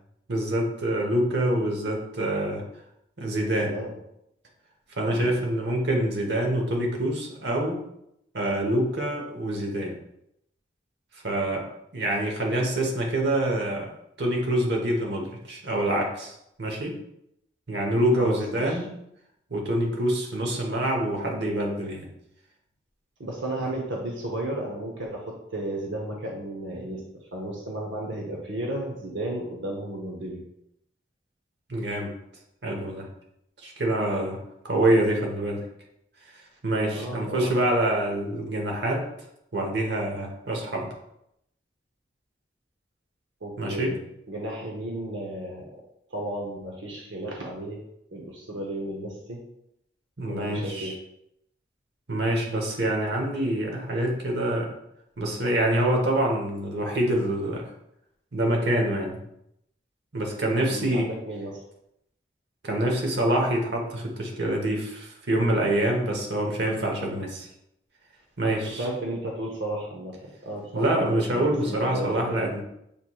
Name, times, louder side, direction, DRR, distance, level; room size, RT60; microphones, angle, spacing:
voice 1, 0.3-2.6 3.2-3.7 5.0-7.8 8.3-9.9 11.2-11.6 11.9-13.9 14.2-17.0 17.7-18.9 19.5-22.1 31.7-32.1 32.6-33.1 33.6-34.4 34.6-35.6 36.6-39.0 39.5-40.9 43.6-44.0 50.2-50.9 52.1-54.7 55.2-57.6 58.3-59.2 60.1-61.0 62.6-67.5 68.4-68.8 70.7-72.6, right 1 dB, 65° right, 0 dB, 1.0 m, -26 dB
voice 2, 18.2-18.8 23.2-30.4 36.9-37.6 43.4-44.0 44.3-45.7 46.1-47.8 48.1-49.4 50.3-50.9 60.7-61.6 68.5-72.4, right 1 dB, 90° right, 0 dB, 0.7 m, -33 dB
6.9 x 3.0 x 2.3 m, 0.79 s
head